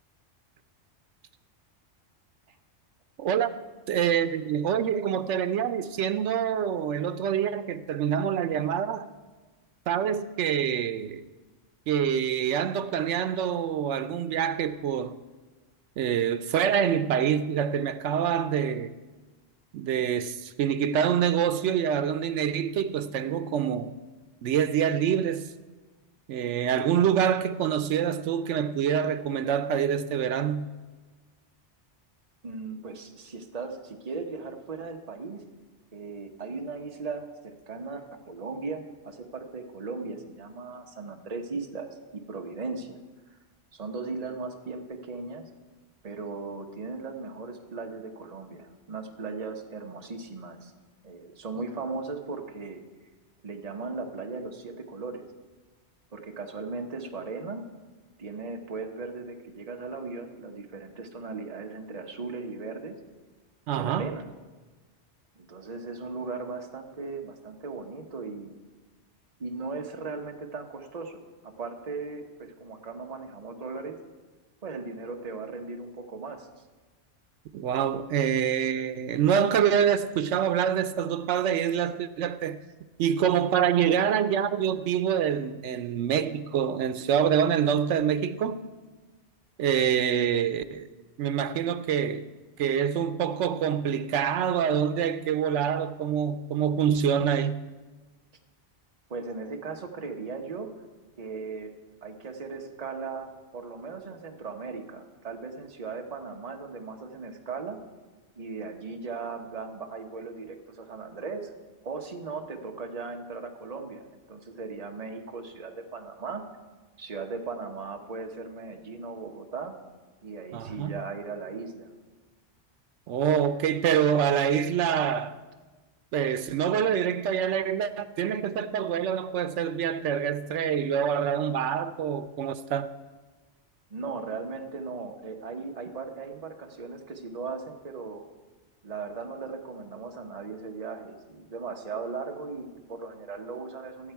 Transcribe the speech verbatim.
Hola, eh, oye, como te venía diciendo el otro día que terminamos la llamada, sabes que, que ando planeando algún viaje por eh, fuera de mi país. Fíjate, me acaban de, de finiquitar un negocio y agarré un dinerito y pues tengo como diez días libres. Eh, ¿algún lugar que conocieras tú que me pudieras recomendar para ir este verano? Mm, Pues si estás, si quieres viajar fuera del país, eh, hay una isla cercana a Colombia, hace parte de Colombia, se llama San Andrés Islas y Providencia. Son dos islas más bien pequeñas, pero tienen las mejores playas de Colombia, unas playas hermosísimas. Eh, son muy famosas porque le llaman la playa de los siete colores, porque casualmente su arena tiene, puedes ver desde que llegas al avión las diferentes tonalidades entre azules y verdes de la Ajá. arena. Entonces es un lugar bastante, bastante bonito y, y no es realmente tan costoso. Aparte, pues como acá no manejamos dólares, pues el dinero te va a rendir un poco más. Wow, eh, nunca había escuchado hablar de estas dos par de islas, fíjate. Y como para llegar allá, yo vivo en, en México, en Ciudad Obregón, en el norte de México. Eh, me imagino que, que es un poco complicado a dónde hay que volar o cómo, cómo funciona ahí. Pues en ese caso creería yo que hay que hacer escala, por lo menos en Centroamérica, tal vez en Ciudad de Panamá es donde más hacen escala y de allí ya va- va- hay vuelos directos a San Andrés, o si no, te toca ya entrar a Colombia. Entonces sería México, Ciudad de Panamá, Ciudad de Panamá puede ser Medellín o Bogotá y ahí sí Ajá. ya ir a la isla. Oh, ok, pero a la isla, eh, si no vuelo directo allá a la isla, tiene que ser por vuelo, no puede ser vía terrestre y luego agarrar un barco, ¿cómo está? No, realmente no. Eh, hay, hay, bar- hay embarcaciones que sí lo hacen, pero la verdad no le recomendamos a nadie ese viaje. Es demasiado largo y por lo general lo usan es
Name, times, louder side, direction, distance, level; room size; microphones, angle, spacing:
voice 1, 3.2-3.5 3.9-9.1 9.9-11.2 11.9-15.2 16.0-18.9 19.7-23.9 24.4-25.5 26.3-30.7 63.7-64.1 77.5-82.6 83.0-88.6 89.6-90.9 91.2-92.2 92.6-97.6 120.5-120.9 123.1-125.3 126.1-132.9, right 8 dB, 85° right, 0.9 m, -26 dB
voice 2, 32.4-35.4 35.9-41.9 42.1-43.0 43.7-45.4 46.0-50.7 51.0-52.8 53.4-55.3 56.1-57.6 58.2-62.9 63.8-64.2 65.4-68.5 69.4-74.0 74.6-76.6 99.1-100.7 101.2-101.7 102.0-107.8 108.4-111.5 111.8-116.4 117.0-119.8 120.2-121.9 133.9-138.3 138.8-144.1, right 4 dB, 35° right, 1.0 m, -37 dB
16.0 x 7.9 x 4.7 m
omnidirectional pair, 1.2 m